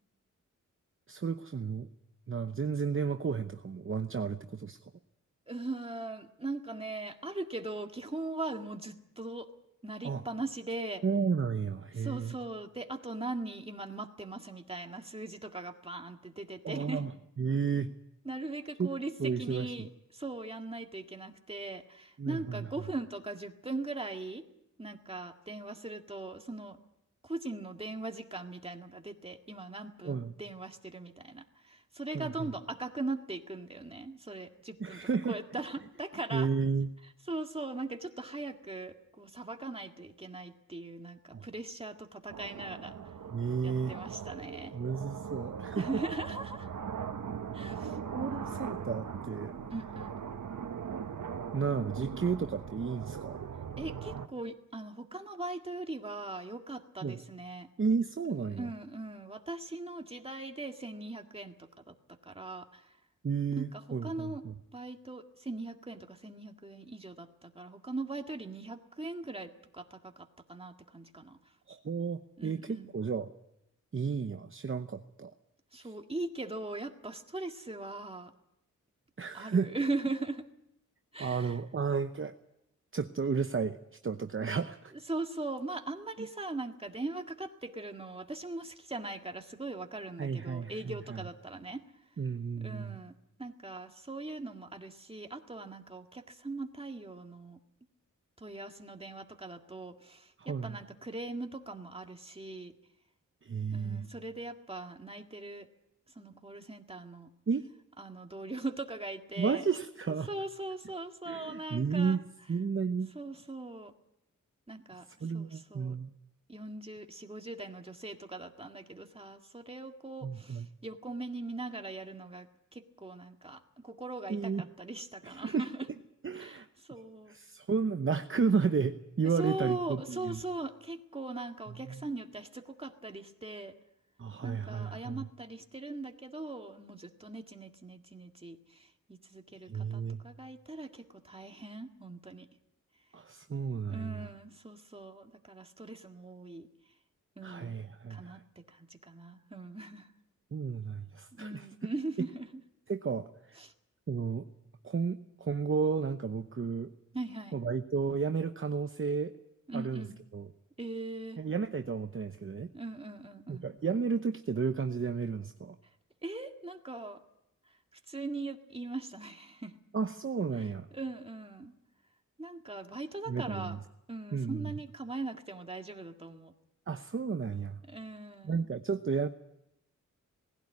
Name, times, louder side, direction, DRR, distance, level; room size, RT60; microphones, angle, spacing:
voice 1, 1.1-1.9 2.3-4.8 10.0-10.2 11.0-12.3 16.6-17.1 17.4-17.9 18.8-18.9 19.2-19.7 22.2-22.7 30.0-30.3 32.1-32.5 34.8-35.3 36.3-36.9 41.3-41.4 43.3-43.9 44.7-46.0 48.1-49.5 51.5-53.4 57.0-57.2 57.8-58.7 63.2-64.5 71.7-73.3 73.9-75.3 79.2-79.7 81.2-82.3 82.9-84.9 90.2-91.2 92.2-93.0 100.4-100.8 103.4-104.0 107.5-107.7 109.4-110.3 111.3-112.2 112.5-113.1 115.2-116.1 120.2-120.7 124.3-124.6 125.2-125.7 126.2-126.7 127.3-130.4 131.8-132.0 134.2-135.3 139.7-140.2 143.1-144.3 147.4-148.4 150.5-151.7 152.9-153.6 154.1-154.4 154.8-156.9 157.5-159.3 159.7-160.0 160.3-160.5 161.4-162.7 163.5-165.8 169.9-170.9 173.3-173.8 174.3-174.7 176.9-177.8 178.4-179.3, right 5 dB, 40° right, 8 dB, 0.9 m, -32 dB
voice 2, 5.5-9.5 9.8-11.0 12.0-17.0 18.3-24.4 24.8-26.8 27.2-36.5 37.0-43.1 43.6-44.8 45.7-46.7 47.5-48.7 49.7-50.2 53.8-57.7 58.5-63.0 63.6-64.4 64.7-71.4 72.4-72.9 75.7-78.3 79.3-80.5 81.1-81.6 85.1-91.8 92.6-93.1 93.4-97.6 98.4-102.7 103.7-105.7 106.2-107.3 108.0-109.6 110.3-112.2 113.1-113.9 114.7-116.0 116.5-122.5 122.7-125.9 126.4-127.3 129.4-133.7 134.4-142.5 143.9-146.7 147.4-147.7 148.1-150.1 151.3-152.6 153.6-153.7 157.1-157.6 159.7-160.2 160.8-161.4 162.7-163.7 166.2-167.2 167.7-167.8 168.1-169.7 170.5-171.7 172.4-173.8 174.1-176.5 177.8-178.8, right 2 dB, 20° right, 4 dB, 1.9 m, -40 dB
sound 1, 42.3-54.3, right 7 dB, 75° right, 1.1 m, -40 dB
19.0 x 16.0 x 9.6 m, 0.83 s
wide cardioid pair, 90°, 32 cm